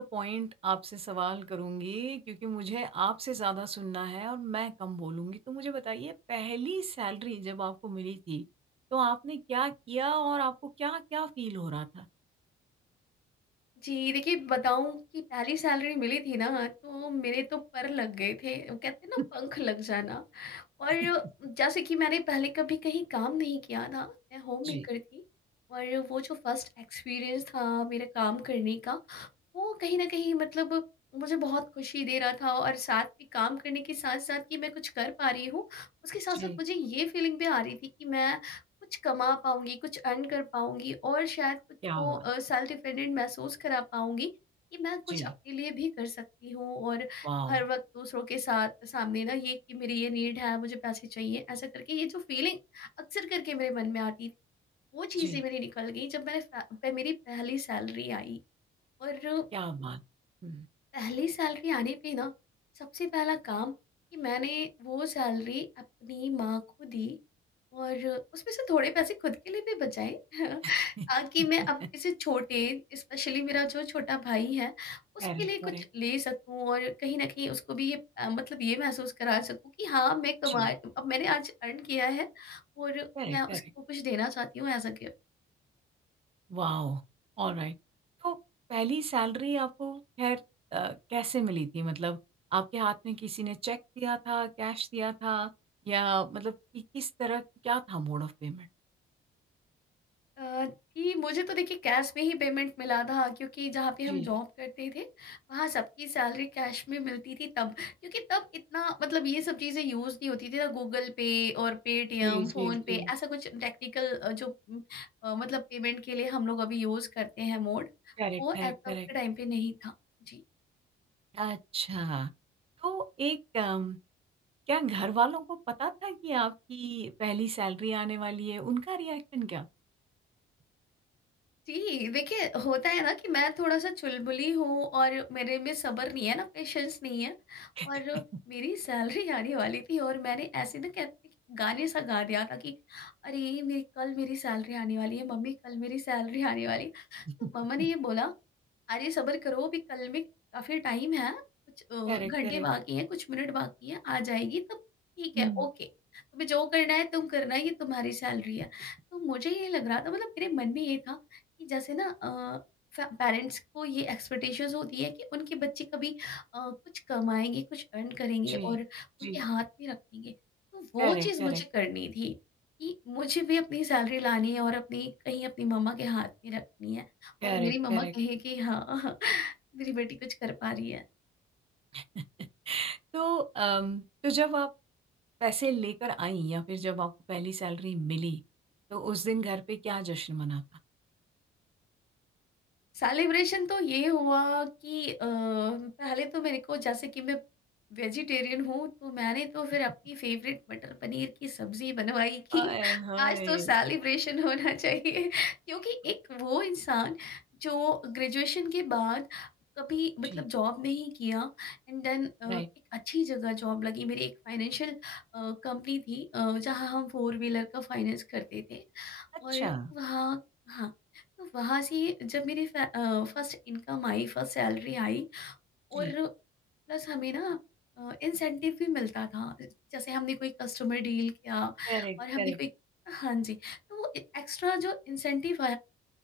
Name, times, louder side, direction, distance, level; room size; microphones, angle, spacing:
voice 1, 0.0-8.4 8.9-12.1 19.2-19.3 24.6-24.8 36.3-36.6 41.8-42.2 45.1-45.3 47.2-47.6 55.2-55.4 59.5-60.0 60.4-60.7 75.2-75.9 80.5-80.7 83.2-83.6 86.5-87.0 87.4-87.7 88.2-88.4 88.7-90.4 90.7-92.2 92.5-95.5 95.9-98.7 104.1-104.4 112.2-113.1 118.2-119.1 121.3-122.3 122.8-124.0 124.7-129.7 137.8-137.9 138.1-138.2 147.4-147.5 147.8-147.9 152.1-152.7 155.3-155.7 168.5-168.8 169.2-169.4 171.0-171.6 177.4-178.1 181.9-182.2 182.7-184.7 185.4-188.4 188.9-190.6 202.5-203.7 210.2-210.4 212.5-212.7 219.5-219.9 225.9-226.1 231.9-232.6, right 6 dB, 30° right, 0.4 m, -33 dB
voice 2, 13.8-25.2 25.7-29.3 29.5-30.8 31.1-38.6 39.0-41.6 42.0-44.3 44.7-46.2 46.4-54.3 54.9-58.4 59.0-59.5 60.9-62.3 62.8-63.7 64.1-67.2 67.7-83.6 83.9-85.1 100.4-117.9 118.4-119.9 120.3-120.4 131.7-138.2 138.5-141.1 141.5-147.3 147.5-148.3 148.9-150.2 150.5-151.4 151.9-154.8 155.2-155.7 156.3-162.6 162.9-166.8 167.1-169.1 169.3-170.3 170.7-172.3 172.8-181.0 192.9-197.4 197.9-209.5 209.8-212.6 212.9-220.4 220.7-220.9 221.4-225.6 225.9-226.3 226.9-227.6 228.0-229.5 229.9-232.7 233.1-235.8, left 6 dB, 55° left, 0.6 m, -32 dB
2.3 x 2.1 x 2.5 m
cardioid pair, 90°, 20 cm